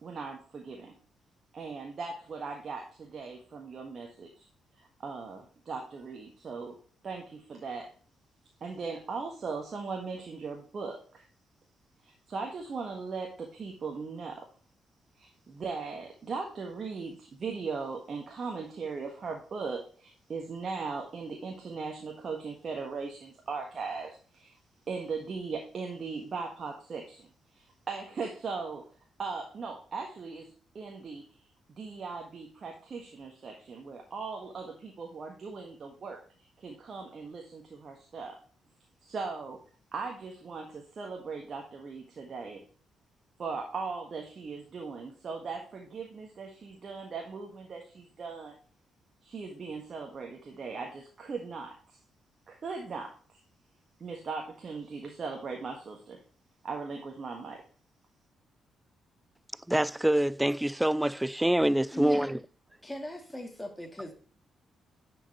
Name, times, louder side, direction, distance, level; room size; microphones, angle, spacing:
voice 1, 0.0-0.9 1.5-4.5 5.0-6.7 7.0-7.9 8.6-11.2 12.0-14.5 15.2-24.5 24.9-27.3 27.5-28.9 29.2-30.5 30.7-31.2 31.8-36.2 36.6-38.4 39.0-39.6 39.9-42.6 43.4-48.5 49.2-52.0 52.5-53.1 54.0-56.2 56.6-57.6, right 4 dB, 50° right, 1.5 m, -38 dB
voice 2, 59.7-62.4, right 1 dB, 10° right, 0.3 m, -26 dB
voice 3, 61.9-62.4 62.8-64.1, equal, 10° left, 2.5 m, -39 dB
10.0 x 5.4 x 3.0 m
hypercardioid pair, 45°, 0 cm